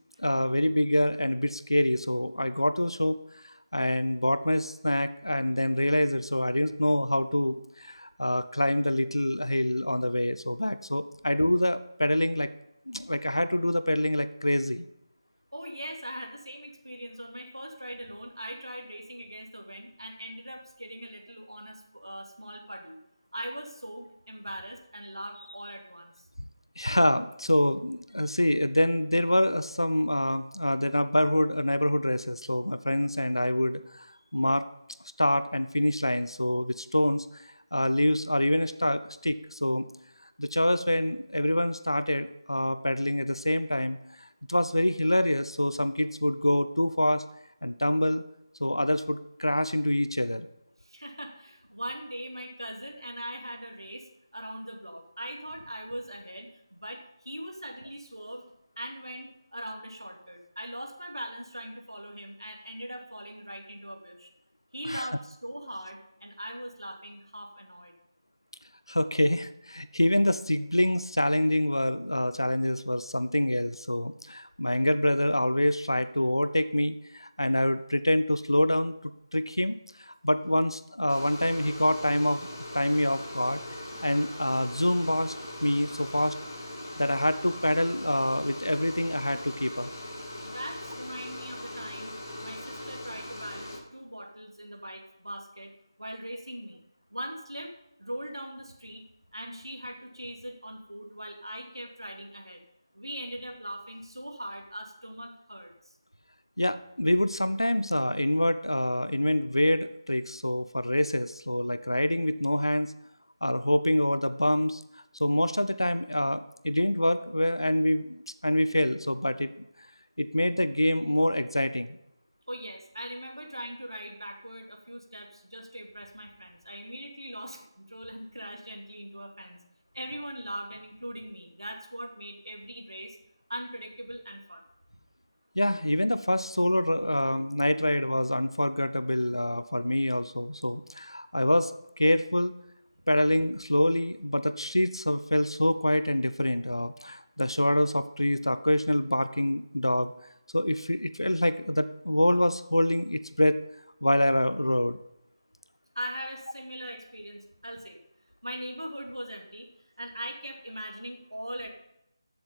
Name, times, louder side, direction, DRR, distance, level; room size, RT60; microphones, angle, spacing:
voice 1, 0.2-12.5 12.9-14.9 26.8-34.1 34.3-34.6 35.2-37.4 37.7-39.9 40.4-47.2 47.6-48.2 48.6-50.5 64.9-65.1 68.9-78.9 79.3-82.5 82.7-83.6 84.0-85.3 85.6-86.4 87.0-89.9 106.6-112.9 113.4-114.8 115.2-119.5 120.2-122.0 135.6-141.7 142.0-142.5 143.1-150.1 150.5-153.6 154.0-155.0, left 1 dB, 85° left, 13 dB, 0.7 m, -26 dB
voice 2, 15.5-23.0 23.3-26.3 50.8-58.5 58.8-64.3 64.7-67.9 90.4-95.7 96.0-96.8 97.1-97.7 98.0-99.1 99.3-102.6 102.9-105.7 122.5-129.6 129.9-133.2 133.5-134.6 155.9-158.0 158.4-159.7 160.0-161.7, equal, 90° right, 2 dB, 2.7 m, -40 dB
sound 1, 81.1-93.8, left 1 dB, 35° left, 3.1 m, -40 dB
14.0 x 7.1 x 5.5 m, 0.83 s
figure-of-eight pair, 160°, 2 cm